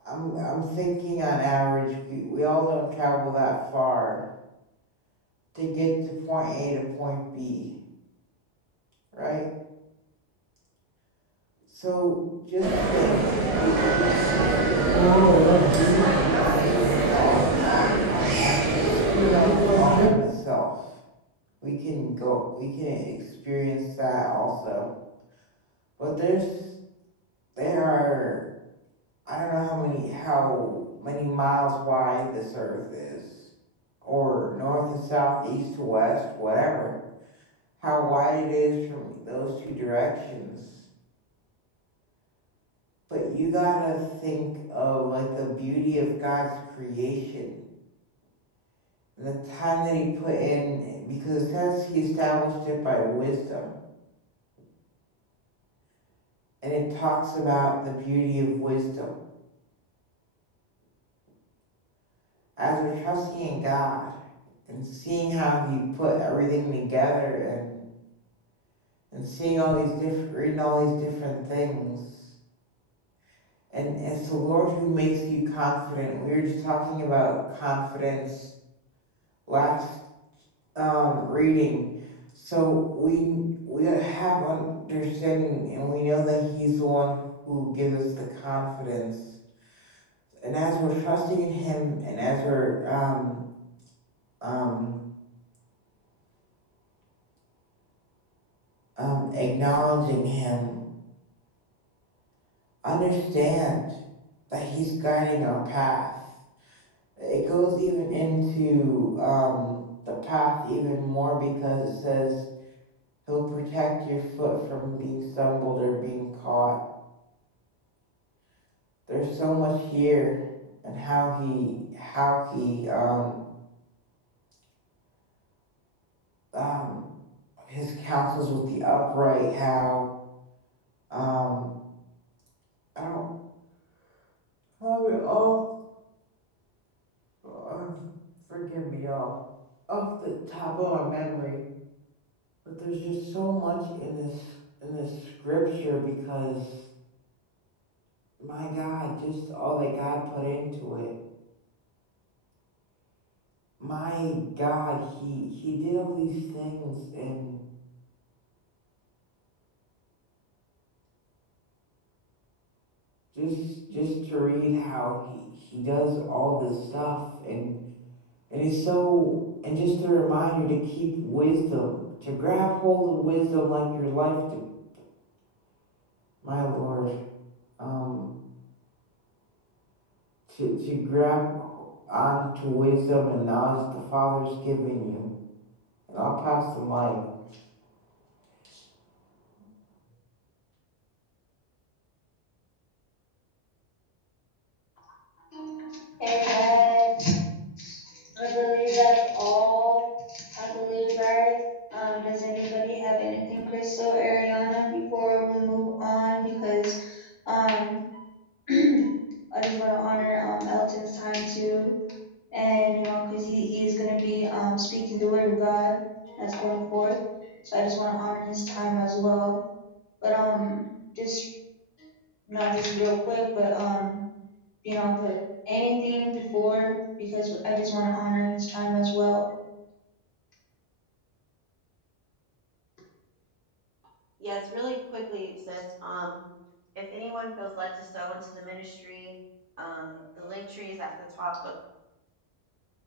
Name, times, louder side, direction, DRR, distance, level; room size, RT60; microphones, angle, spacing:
voice 1, 0.0-4.2 5.5-7.6 9.2-9.4 11.7-12.2 12.5-13.5 16.9-20.8 21.6-24.9 26.0-26.7 27.6-28.4 29.3-33.2 34.0-36.9 37.8-40.6 43.1-46.5 46.8-47.5 49.2-53.7 56.6-59.1 62.6-64.1 64.7-67.8 69.1-72.0 73.7-78.5 79.5-80.0 80.7-81.9 82.4-87.2 87.5-89.1 90.4-93.4 94.4-94.9 99.0-100.7 102.8-103.8 104.5-106.1 107.2-109.8 110.2-112.4 113.3-116.7 119.1-120.5 120.8-123.3 126.5-127.0 127.7-130.0 131.1-131.7 133.0-133.2 134.8-135.6 137.6-138.0 138.5-139.3 139.9-141.6 142.8-144.5 144.8-146.7 148.4-151.1 153.8-157.6 163.3-165.4 165.7-167.2 167.4-167.7 168.5-169.4 169.6-174.6 176.4-177.1 177.8-178.3 180.5-181.7 182.1-185.2 186.1-187.2 188.7-188.8, right 1 dB, 30° right, -8 dB, 1.0 m, -26 dB
sound 1, 12.6-20.1, right 2 dB, 90° right, 1.0 m, -21 dB
voice 2, 195.5-197.3 197.8-198.0 198.3-200.0 200.3-208.2 208.7-209.2 209.5-211.9 212.5-216.0 216.3-217.2 217.7-219.6 220.2-220.9 221.2-221.5 222.0-222.1 222.5-224.2 224.8-225.4 225.7-229.4, equal, 55° left, -5 dB, 0.9 m, -25 dB
voice 3, 234.4-236.4 237.0-239.4 239.8-241.1 241.4-241.7, right 1 dB, 55° right, -5 dB, 0.7 m, -36 dB
3.0 x 2.7 x 2.6 m, 0.90 s
omnidirectional pair, 1.2 m